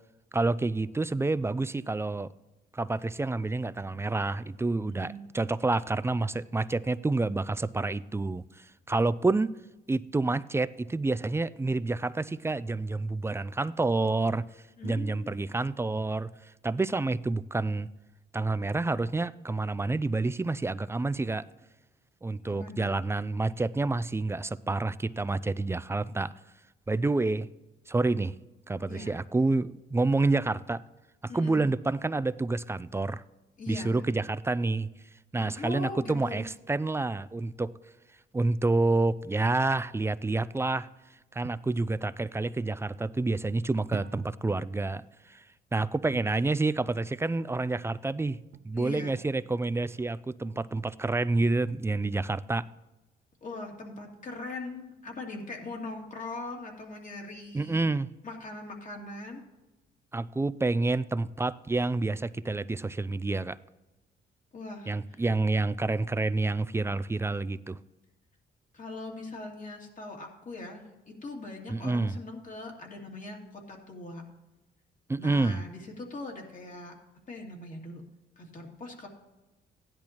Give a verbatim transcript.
Kalau kayak gitu sebenarnya bagus sih kalau Kak Patricia ngambilnya nggak tanggal merah, itu udah cocok lah karena macetnya tuh nggak bakal separah itu. Kalaupun itu macet, itu biasanya mirip Jakarta sih Kak, jam-jam bubaran kantor, jam-jam pergi kantor. Tapi selama itu bukan tanggal merah, harusnya kemana-mana di Bali sih masih agak aman sih Kak. Untuk jalanan macetnya masih nggak separah kita macet di Jakarta. By the way, sorry nih Kak Patricia, aku ngomongin Jakarta. Aku hmm. bulan depan kan ada tugas kantor, disuruh iya. ke Jakarta nih. Nah sekalian oh, aku tuh gitu. mau extend lah untuk untuk ya lihat-lihat lah. Kan aku juga terakhir kali ke Jakarta tuh biasanya cuma ke tempat keluarga. Nah aku pengen nanya sih Kak Patricia kan orang Jakarta nih, boleh nggak iya. sih rekomendasi aku tempat-tempat keren gitu yang di Jakarta? Wah tempat keren apa nih? Kayak mau nongkrong atau mau nyari Mm-mm. makanan-makanan? Aku pengen tempat yang biasa kita lihat di sosial media Kak. Wah. Yang yang yang keren-keren, yang viral-viral gitu. Kalau misalnya setahu aku ya, itu banyak Mm-mm. orang seneng ke ada namanya Kota Tua. Mm-mm. Nah di situ tuh ada kayak apa ya namanya dulu, kantor pos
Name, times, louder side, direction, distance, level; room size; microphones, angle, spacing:
voice 1, 0.3-2.3 2.7-9.6 9.9-14.4 14.8-16.3 16.6-17.9 18.3-21.4 22.2-26.3 26.9-27.5 27.9-28.3 28.7-30.8 31.3-33.2 33.7-34.9 35.3-37.7 38.3-40.9 41.3-45.4 45.7-48.4 48.6-52.7 57.5-58.1 60.1-63.6 64.9-67.8 71.7-72.2 75.1-75.6, right 3 dB, 15° right, 0.3 m, -28 dB
voice 2, 4.8-5.3 14.8-15.4 22.4-22.9 28.9-29.1 31.3-31.7 33.6-34.0 35.3-36.4 48.7-49.2 53.4-57.9 58.2-59.4 64.5-65.2 68.7-74.2 75.2-76.9 77.3-78.0 78.4-79.1, left 2 dB, 40° left, 2.6 m, -41 dB
sound 1, 41.4-41.8 43.9-44.5 46.1-46.5 48.5-49.1, right 7 dB, 55° right, 0.6 m, -44 dB
16.0 x 10.5 x 3.0 m
cardioid pair, 90°, 20 cm